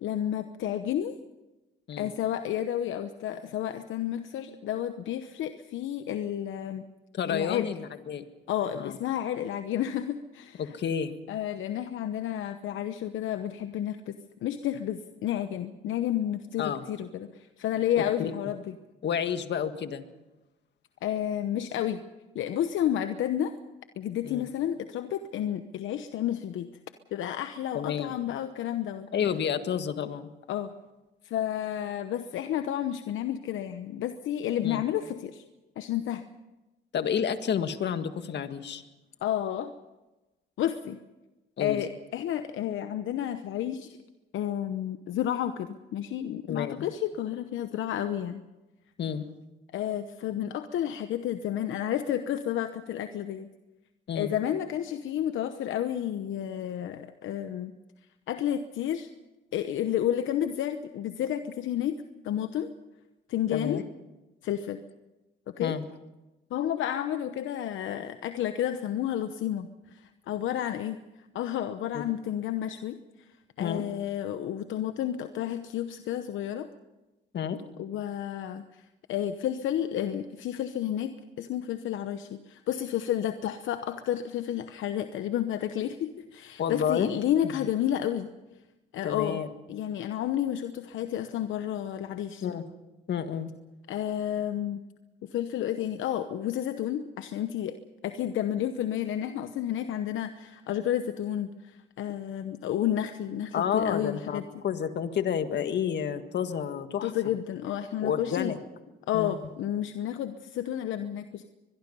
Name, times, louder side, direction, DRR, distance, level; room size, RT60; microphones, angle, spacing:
voice 1, 0.0-1.2 2.0-6.9 7.3-7.7 8.5-10.7 11.3-14.1 14.4-18.7 21.0-22.0 22.3-23.5 24.0-26.7 27.1-29.1 30.5-30.7 31.2-35.4 35.8-36.2 39.2-39.7 40.6-41.0 41.6-44.0 44.3-48.4 49.7-53.5 54.1-57.7 58.3-59.1 59.5-62.0 62.2-62.7 63.3-63.8 64.4-64.8 65.6-65.8 66.5-71.0 71.3-73.3 73.6-76.7 77.8-88.3 88.9-89.4 89.7-92.5 93.9-94.8 95.2-97.8 98.0-104.4 107.0-108.6 109.1-111.5, left 11 dB, 80° left, 9 dB, 1.0 m, -31 dB
voice 2, 7.1-8.2 8.7-9.0 10.6-11.2 16.6-16.8 18.0-18.3 19.0-20.0 24.2-24.5 27.7-28.1 29.1-30.3 34.6-34.8 36.9-38.8 41.6-41.8 46.5-46.9 49.0-49.3 54.1-54.3 63.5-63.8 65.6-65.8 71.9-72.0 73.6-73.8 77.3-77.6 86.6-87.1 87.4-87.5 89.0-89.5 92.4-92.6 93.1-93.5 103.5-107.1 108.0-108.6 109.1-109.4, left 8 dB, 60° left, 9 dB, 1.8 m, -30 dB
23.0 x 22.0 x 5.5 m, 1.1 s
cardioid pair, 90°, 20 cm